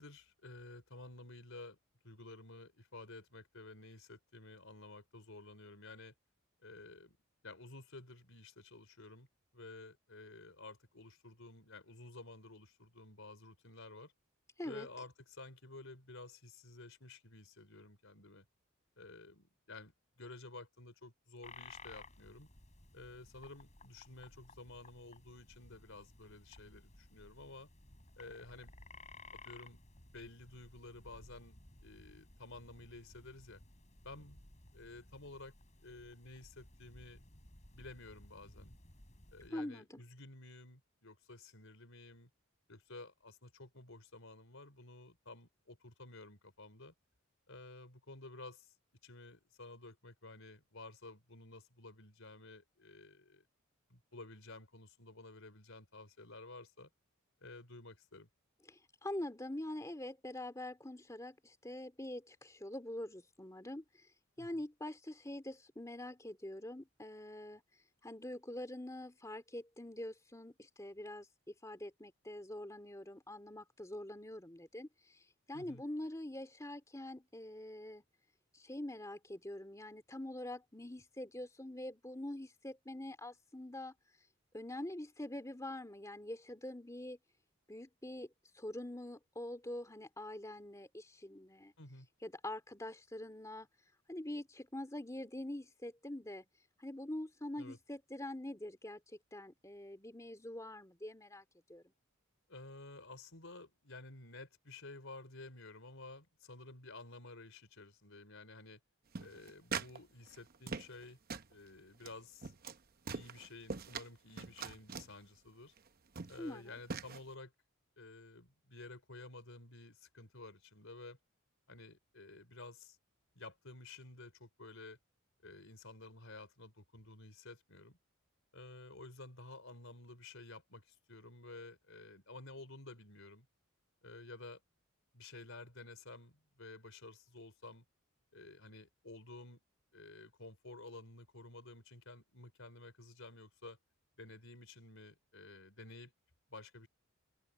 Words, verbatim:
süredir, eee, tam anlamıyla duygularımı ifade etmekte ve ne hissettiğimi anlamakta zorlanıyorum. Yani, eee, ya, uzun süredir bir işte çalışıyorum ve, eee, artık oluşturduğum, yani, uzun zamandır oluşturduğum bazı rutinler var ve Evet, artık sanki, böyle, biraz hissizleşmiş gibi hissediyorum kendimi. Emm, yani, görece baktığında çok zor bir iş de yapmıyorum. Eee, sanırım düşünmeye çok zamanım olduğu için de biraz böyle şeyleri düşünüyorum ama, eee, hani, atıyorum belli duyguları bazen, eee, tam anlamıyla hissederiz ya. Ben, eee, tam olarak, eee, ne hissettiğimi bilemiyorum bazen. Eee, yani anladım. üzgün müyüm yoksa sinirli miyim yoksa aslında çok mu boş zamanım var bunu tam oturtamıyorum kafamda. Eee, bu konuda biraz içimi sana dökmek ve, hani, varsa bunu nasıl bulabileceğimi, eee, bulabileceğim konusunda bana verebileceğin tavsiyeler varsa, eee, duymak isterim. Anladım. Yani, evet, beraber konuşarak, işte, bir çıkış yolu buluruz umarım. Hı Yani, hı. ilk başta şeyi de s merak ediyorum. Eee, hani, duygularını fark ettim diyorsun, işte, biraz ifade etmekte zorlanıyorum, anlamakta zorlanıyorum dedin. Hı Yani, hı. bunları yaşarken, eee, şeyi merak ediyorum, yani, tam olarak ne hissediyorsun ve bunu hissetmeni aslında önemli bir sebebi var mı? Yani, yaşadığın bir büyük bir sorun mu oldu? Hani, ailenle, işinle Hı hı. ya da arkadaşlarınla, hani, bir çıkmaza girdiğini hissettim de, hani, bunu sana Evet. hissettiren nedir gerçekten? Eee, bir mevzu var mı diye merak ediyorum. Eee, aslında, yani, net bir şey var diyemiyorum ama sanırım bir anlam arayışı içerisindeyim. Yani, hani, eee, bu hissettiğim şey, eee, biraz iyi bir şeyin, umarım ki iyi bir şeyin bir sancısıdır. Eee, Umarım. yani, tam olarak, eee, bir yere koyamadığım bir sıkıntı var içimde ve, hani, eee, biraz yaptığım işin de çok, böyle, eee, insanların hayatına dokunduğunu hissetmiyorum. Eee, o yüzden daha anlamlı bir şey yapmak istiyorum ve, eee, ama ne olduğunu da bilmiyorum. Eee, ya da bir şeyler denesem ve başarısız olsam, eee, hani, olduğum, eee, konfor alanını korumadığım için ken mi kendime kızacağım yoksa denediğim için mi, eee, deneyip başka bir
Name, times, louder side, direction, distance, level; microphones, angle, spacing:
voice 1, 0.0-1.8 2.0-6.1 6.6-7.2 7.4-9.3 9.5-14.1 14.6-18.5 19.0-22.5 22.9-27.7 28.2-28.7 29.3-33.6 34.0-34.4 34.7-35.5 35.8-37.2 37.7-38.7 39.3-42.3 42.7-46.9 47.5-48.7 49.0-53.5 53.9-56.9 57.4-58.3 64.4-64.5 75.5-75.8 91.8-92.1 97.6-97.8 102.5-108.8 109.2-111.2 111.5-112.5 113.1-115.7 116.3-117.5 118.0-121.2 121.7-123.0 123.3-125.0 125.4-128.0 128.5-133.5 134.0-134.6 135.1-137.8 138.3-139.6 139.9-143.8 144.2-146.1 146.5-146.9, left 2 dB, 65° left, 4.4 m, -52 dB
Pic-de-bure-lagopedes, 21.4-39.5, left 2 dB, 30° left, 7.0 m, -58 dB
voice 2, 39.5-40.0 58.7-64.1 64.4-67.6 68.0-78.0 78.5-83.9 84.5-87.2 87.7-91.7 92.2-93.7 94.1-96.4 96.8-101.4 101.7-101.8 116.4-116.8, left 1 dB, 15° left, 2.4 m, -45 dB
sound 1, 109.2-110.0 110.3-111.0 111.3-111.5 112.0-112.1 112.4-112.8 113.1-114.1 114.4-115.1 115.8-115.9 116.2-116.5 116.9-117.2, right 5 dB, 45° right, 0.8 m, -42 dB
head